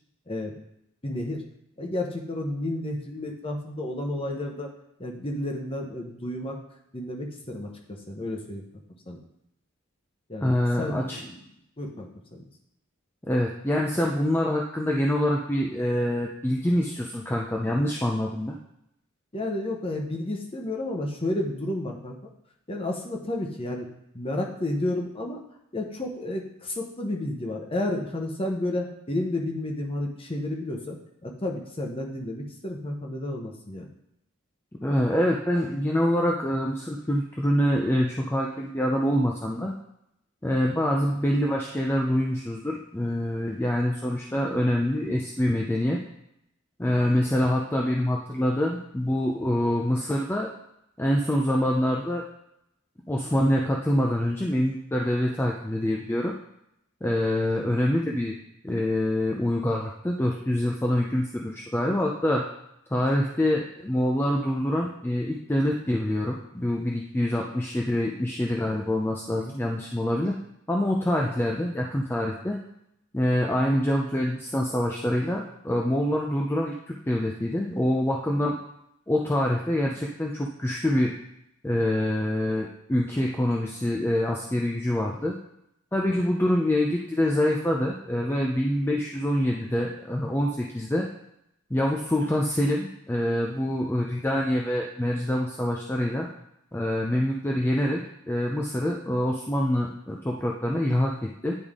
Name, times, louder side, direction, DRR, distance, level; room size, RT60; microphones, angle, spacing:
voice 1, 1.0-1.4 1.8-4.7 5.0-6.6 6.9-8.6 9.1-9.2 10.3-11.4 11.8-12.4 19.3-22.2 22.7-23.9 24.1-25.4 25.7-33.9, left 1 dB, 25° left, 1 dB, 0.9 m, -31 dB
voice 2, 10.4-11.2 13.3-18.6 34.8-39.7 40.4-46.0 46.8-50.5 51.0-52.2 53.1-56.3 57.0-58.4 58.6-62.5 62.9-70.3 70.7-72.6 73.1-78.6 79.1-81.1 81.6-85.4 85.9-91.1 91.7-96.3 96.7-101.6, left 1 dB, 10° left, -1 dB, 0.4 m, -25 dB
9.8 x 3.5 x 3.6 m, 0.81 s
head